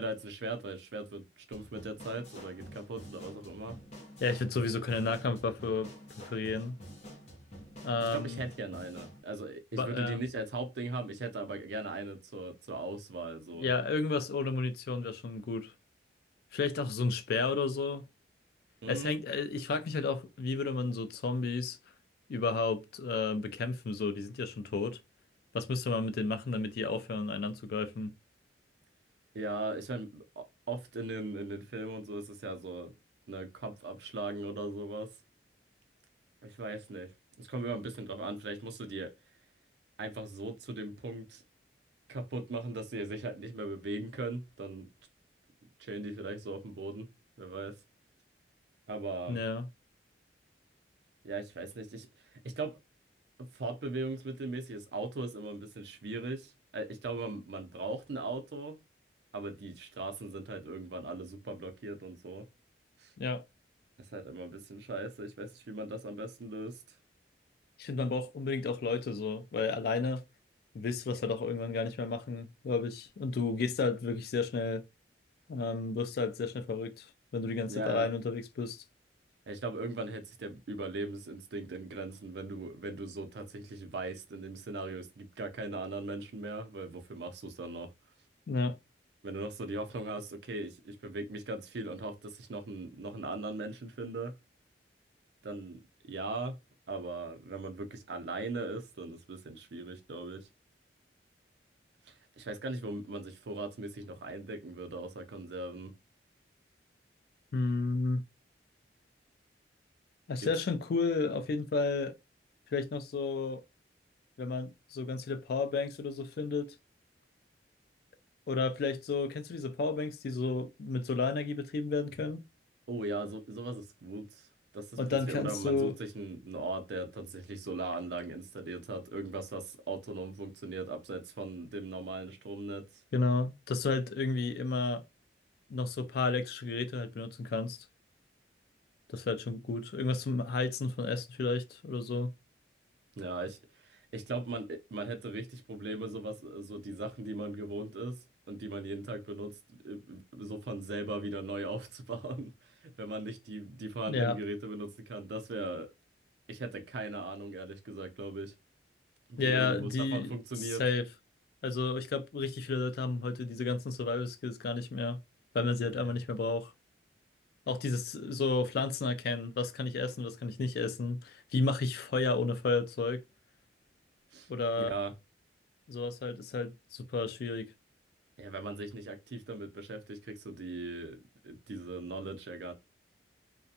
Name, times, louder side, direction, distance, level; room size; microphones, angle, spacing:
voice 1, 0.0-3.8 8.1-13.7 18.8-19.2 29.3-32.9 33.3-35.1 36.4-37.1 37.4-39.1 40.0-41.4 42.1-44.9 45.8-47.1 47.4-47.8 48.9-49.4 51.2-52.1 52.4-52.8 53.4-58.8 59.3-62.4 63.0-63.1 64.0-66.8 77.7-78.1 79.5-87.9 89.2-94.3 95.4-96.6 96.9-100.5 102.1-105.9 110.4-110.5 122.9-124.5 124.7-132.8 143.2-148.2 148.5-149.6 149.8-155.9 156.5-158.5 159.3-160.8 165.8-166.2 174.3-174.5 174.8-175.1 178.4-181.2 181.4-182.7, right 2 dB, 70° right, 0.5 m, -39 dB
sound 1, 1.5-9.2, equal, 40° left, 0.8 m, -49 dB
voice 2, 4.2-5.9 6.3-6.7 7.8-8.4 9.7-10.2 13.6-15.7 16.5-18.0 18.9-21.8 22.3-25.0 25.5-28.1 49.3-49.7 63.2-63.4 67.8-70.2 70.7-74.8 75.5-77.1 77.3-78.8 88.5-88.8 107.5-108.2 110.3-112.1 112.7-113.6 114.4-116.7 118.5-122.4 125.0-125.9 133.1-135.0 135.7-137.8 139.1-142.3 154.1-154.4 159.4-160.3 160.7-161.0 161.6-165.2 165.5-166.7 167.7-173.2 174.5-174.9 175.9-177.7, left 4 dB, 60° left, 0.3 m, -32 dB
2.4 x 2.1 x 2.7 m
head